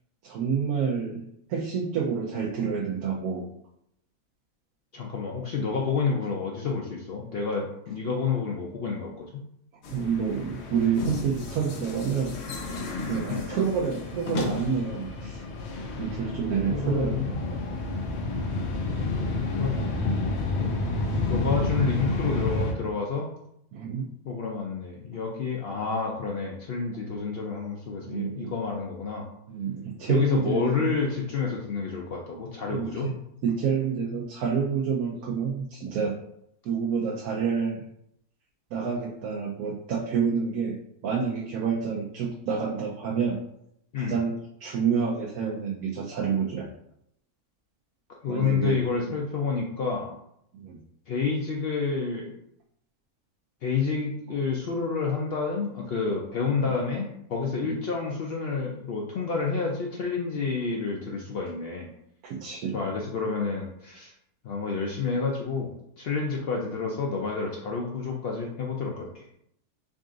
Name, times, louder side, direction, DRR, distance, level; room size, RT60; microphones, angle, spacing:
voice 1, 0.2-1.2 1.5-3.4 9.9-12.3 13.0-15.4 16.0-17.6 20.6-20.8 23.7-24.1 26.9-27.1 28.0-28.5 29.5-30.9 32.7-33.1 33.4-36.1 36.6-37.8 38.7-40.8 41.0-43.4 44.0-44.3 44.6-46.7 48.3-49.1 50.5-50.8 56.6-56.7 57.6-57.8 62.2-62.7, right 6 dB, 75° right, -2 dB, 1.1 m, -28 dB
voice 2, 4.9-9.4 13.3-13.5 16.7-17.4 19.6-20.1 21.3-23.3 24.2-29.3 30.1-33.1 43.9-44.2 48.2-50.1 51.1-52.3 53.6-61.9 62.7-64.1 64.4-69.2, left 5 dB, 90° left, -1 dB, 0.5 m, -29 dB
sound 1, 9.8-22.7, left 3 dB, 60° left, 0.8 m, -30 dB
3.8 x 2.4 x 3.7 m, 0.74 s
omnidirectional pair, 1.6 m